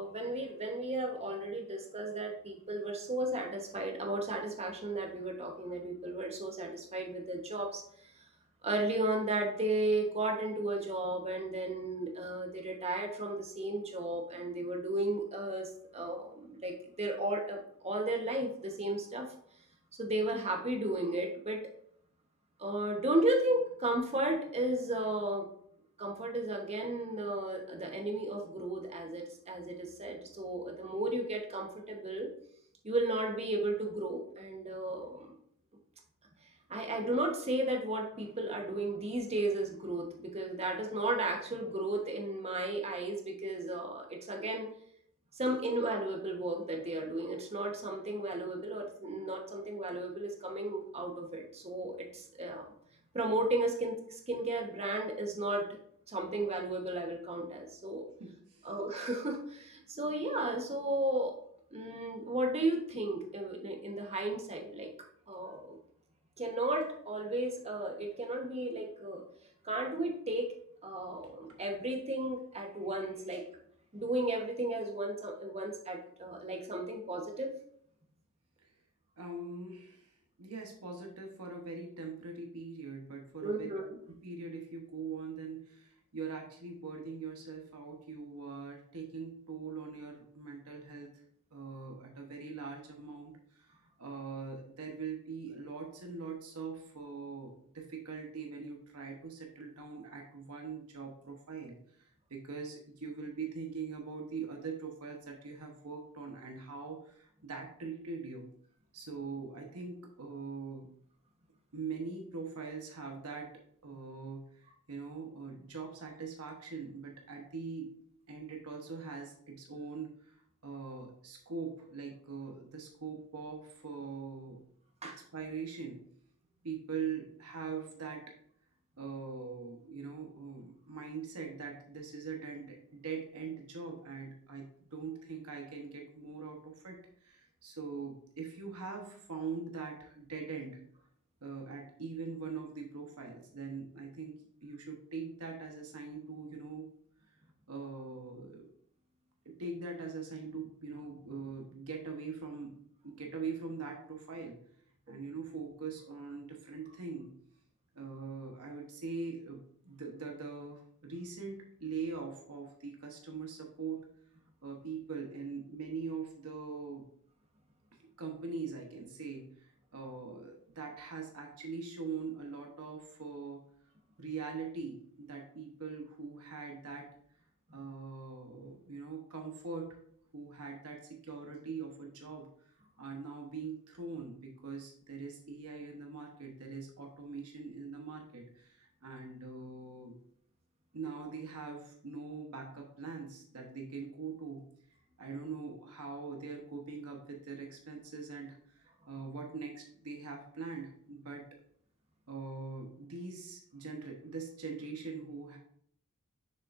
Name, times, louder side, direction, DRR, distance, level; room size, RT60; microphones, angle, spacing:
voice 1, 0.0-7.8 8.6-19.3 20.0-21.6 22.6-25.5 26.0-32.3 32.8-35.3 36.7-44.7 45.3-52.7 53.1-55.7 56.1-58.1 58.6-61.3 61.7-64.9 65.3-65.8 66.4-69.2 69.6-70.5 70.8-73.4 73.9-77.5 83.4-84.0 125.0-125.2 155.1-155.2, right 1 dB, 30° right, 2 dB, 1.1 m, -34 dB
voice 2, 58.2-58.7 79.2-80.1 80.4-83.7 84.1-91.2 91.5-93.7 94.0-108.5 108.9-110.9 111.7-113.5 113.8-118.0 118.3-120.3 120.6-124.6 125.0-126.0 126.6-128.3 129.0-140.8 141.4-146.9 147.7-148.7 149.4-152.7 153.0-154.6 155.1-157.3 157.9-164.0 164.6-167.0 168.2-173.6 174.2-177.1 177.7-180.0 180.3-182.5 183.0-190.2 190.9-194.6 195.2-201.5 202.3-205.6, right 5 dB, 80° right, 2 dB, 1.0 m, -42 dB
6.6 x 6.5 x 2.5 m, 0.64 s
head